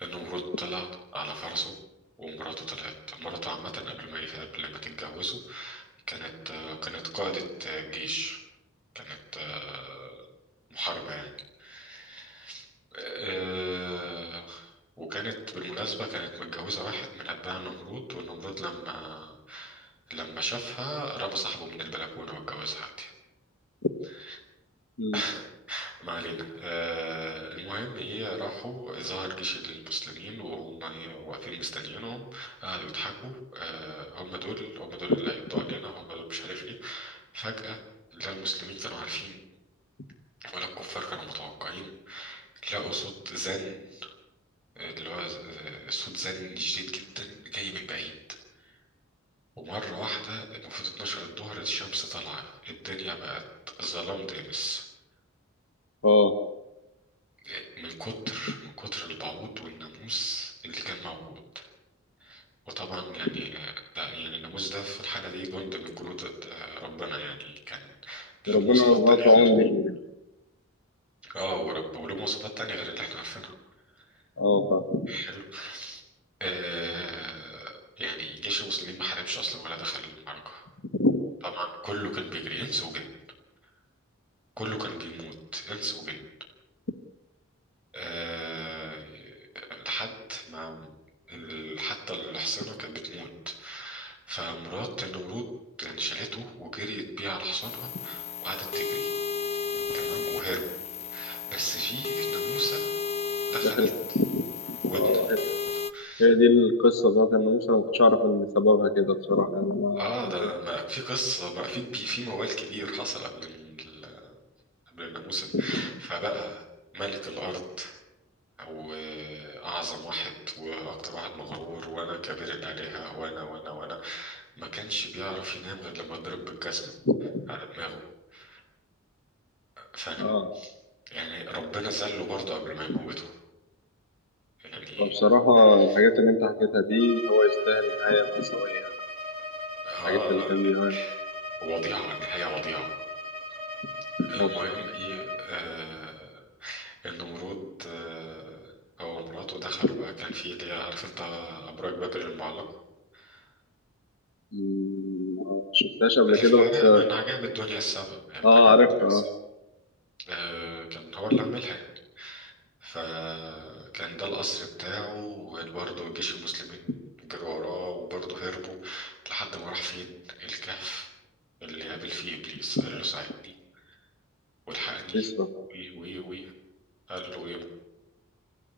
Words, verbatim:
النمرود طلع على فرسه ومراته طلعت مراته عامة قبل ما ي- قبل ما تتجوزوا. كانت آه، كانت قائدة آه، جيش، كانت آه، محاربة يعني. آه، وكانت بالمناسبة كانت متجوزة واحد من أتباع النمرود، والنمرود لما لما شافها رمى صاحبه من البلكونة واتجوزها عادي. مم. ما علينا. آه المهم ايه، راحوا ظهر جيش المسلمين وهم إيه واقفين مستنيينهم، قعدوا يضحكوا. آه هم دول هم دول اللي هيقضوا علينا، هم دول مش عارف ايه. فجأة لا المسلمين كانوا عارفين ولا الكفار كانوا متوقعين، لقوا صوت زن، اللي هو ز- صوت زن شديد جدا جاي من بعيد. ومرة واحدة المفروض اتناشر الظهر الشمس طالعة، الدنيا بقت ظلام دامس اه. من كتر من كتر البعوض والناموس اللي كان موجود. وطبعا يعني آه، ده يعني الناموس ده في الحالة دي جند من جنود آه، ربنا، يعني كان له ربنا مواصفات الله في تانية عون غير ليهم. اه ورب وله مواصفات تانية غير اللي احنا عارفينها. اه فاهم. حلو. آه يعني جيش المسلمين ما حاربش اصلا ولا دخل المعركة. طبعا كله كان بيجري، انس وجن، كله كان بيموت، انس وجن. آه لحد ما ال- حتى الحصانة كانت بتموت. فمرات النمرود يعني شالته وجريت بيه على حصانها وقعدت تجري، تمام، وهربوا. بس في الناموسة دخلت دخلت. ودن اه، النمرود. هي دي القصة بتاعت الناموسة. أنا ما كنتش أعرف إن سببها كده بصراحة يعني. ما اه ده ما في قصة بقى، في كبير، في موال كبير حصل قبل ال- قبل الناموسة دي. فبقى ملك الأرض أو أعظم واحد وأكتر واحد مغرور، وأنا كبير الآلهة، وأنا وأنا وأنا ما كانش بيعرف ينام غير لما يضرب بالجزمة على دماغه. فاهم؟ اه. يعني ربنا ذله برضه قبل ما يموته يعني. فبصراحة الحاجات اللي أنت حكيتها دي هو يستاهل نهاية مأساوية يعني. الحاجات اللي اه كان بيها. وضيعة، نهاية وضيعة. اه المهم بصراحة. ايه، آه النمرود آه هو ومراته دخلوا بقى، كان في اللي هي عارف انت أبراج بابل المعلقة. مم، ما شفتهاش قبل كده بس. في من عجائب الدنيا السبع، يعني من اه عجائب الدنيا عارفها اه. السبع. آه كان هو اللي عاملها يعني. فكان ده القصر بتاعه، وبرضه جيش المسلمين جروا وراه وبرضه هربوا لحد ما راح فين، الكهف اللي قابل فيه إبليس، قال له ساعدني والحقني. تسرح. وي وي وي قال له ايه،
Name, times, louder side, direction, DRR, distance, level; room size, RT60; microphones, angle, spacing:
voice 1, 0.0-1.7 2.2-8.4 8.9-10.2 10.7-11.3 11.6-23.1 24.0-24.4 25.1-37.8 38.1-39.4 40.4-44.1 44.8-48.4 48.6-48.8 49.6-53.4 53.8-54.8 57.4-61.7 62.2-62.4 62.8-69.4 71.2-73.5 74.0-74.2 75.1-76.0 76.4-80.6 81.4-83.1 84.6-86.2 87.9-90.9 91.3-95.4 95.8-99.1 99.9-100.7 101.1-102.9 103.5-104.2 104.8-105.4 105.9-106.3 109.9-114.2 114.9-116.6 116.9-118.0 118.6-126.9 127.5-128.0 128.3-128.6 129.8-130.7 131.1-133.3 134.6-135.2 135.5-136.0 139.8-141.2 141.6-142.9 144.3-148.7 149.0-152.6 153.1-153.5 156.3-158.8 159.1-159.2 160.3-161.8 162.2-162.5 162.8-171.1 171.6-173.5 173.9-174.0 174.7-175.3 175.7-176.5 177.1-177.6, right 1 dB, 5° right, 0 dB, 6.0 m, -36 dB
voice 2, 68.5-69.9 74.4-75.1 81.0-81.2 103.8-103.9 104.1-104.4 104.9-105.2 106.2-110.1 110.4-110.5 127.3-127.4 130.2-130.5 132.9-133.0 135.0-138.9 140.0-140.9 144.2-144.5 154.5-157.0 158.4-159.2 175.1-175.5, left 2 dB, 75° left, 9 dB, 1.5 m, -21 dB
sound 1, 97.6-105.9, left 5 dB, 30° left, 1.2 m, -33 dB
Bowed string instrument, 136.9-145.5, left 1 dB, 25° right, 5.8 m, -37 dB
26.0 x 18.5 x 8.9 m, 0.95 s
head